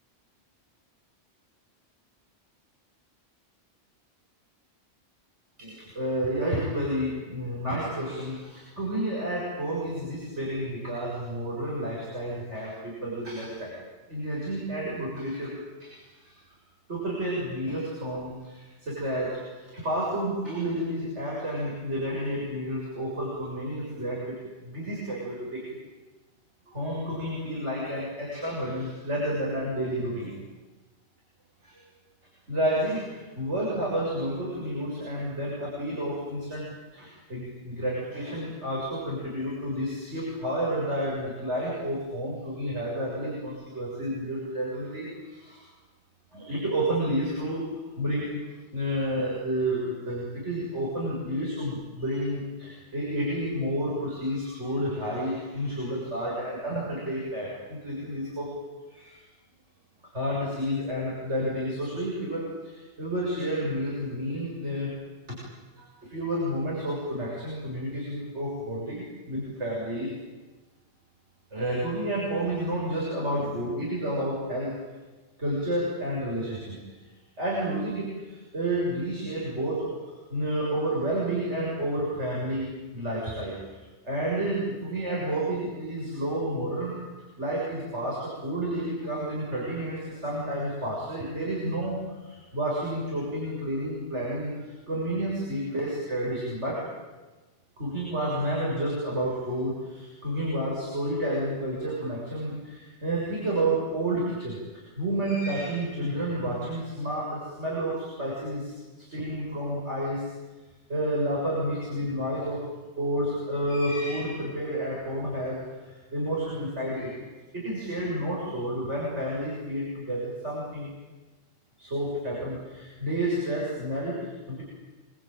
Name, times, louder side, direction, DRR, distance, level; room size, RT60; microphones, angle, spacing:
voice 1, 5.6-13.7 14.1-16.3 16.9-24.4 24.6-25.8 26.7-30.3 31.6-31.8 32.5-45.6 46.3-47.6 48.0-48.4 48.7-58.5 58.9-59.2 60.0-65.0 65.3-65.4 65.8-70.1 71.5-74.8 75.4-76.8 77.4-83.8 84.0-87.0 87.4-96.8 97.8-110.3 110.9-112.6 113.0-117.2 117.5-120.9 121.8-124.6, right 1 dB, 80° right, -5 dB, 7.3 m, -30 dB
25.5 x 25.5 x 9.1 m, 1.2 s
omnidirectional pair, 1.2 m